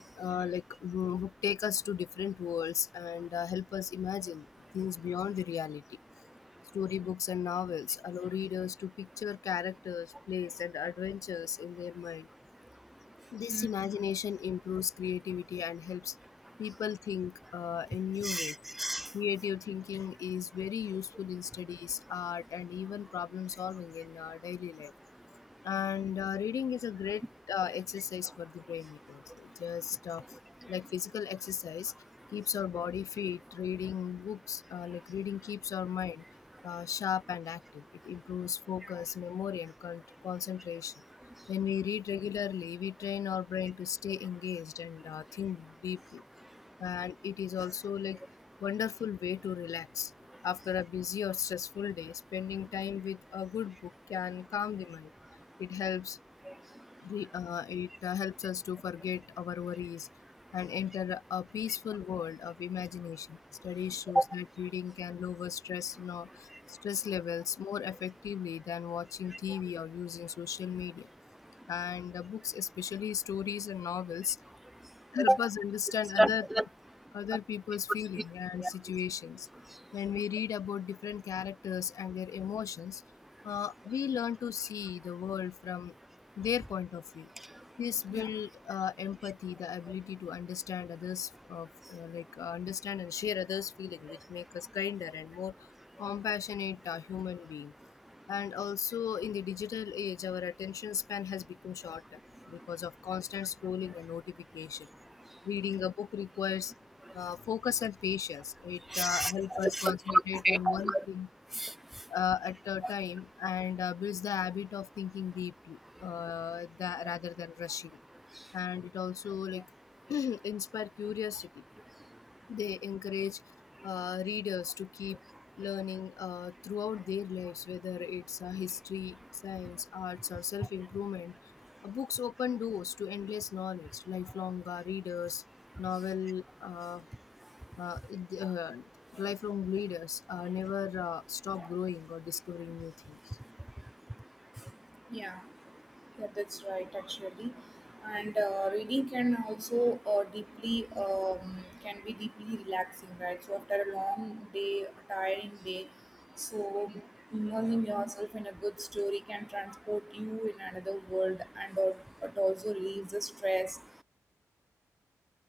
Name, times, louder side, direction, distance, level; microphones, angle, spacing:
voice 1, 0.2-4.5 4.7-5.8 6.7-12.3 13.3-16.2 16.6-18.6 19.1-24.9 25.6-30.2 30.7-31.9 32.3-36.2 36.6-40.9 41.5-46.2 46.8-48.2 48.6-50.1 50.4-55.1 55.6-56.2 57.0-60.1 60.5-71.1 71.7-74.4 75.1-76.5 77.1-79.5 79.9-83.0 83.4-85.9 86.4-87.3 87.8-95.5 96.0-97.7 98.3-102.2 102.5-104.9 105.4-106.7 107.1-111.3 112.1-118.0 118.5-119.7 120.1-121.6 122.5-123.4 123.8-125.2 125.6-131.4 131.8-135.4 135.8-137.1 137.8-138.8 139.1-143.4, left 8 dB, 70° left, 0.5 m, -36 dB
voice 2, 18.2-19.1 64.2-64.3 75.3-75.4 76.2-76.6 78.6-78.7 88.1-88.2 108.9-111.0 111.6-111.7 112.8-112.9 145.1-145.4 146.2-147.5 148.0-152.9 153.2-155.8 156.4-156.9 157.3-161.9 162.2-163.7, right 1 dB, 5° right, 0.4 m, -32 dB
wide cardioid pair, 105°, 6 cm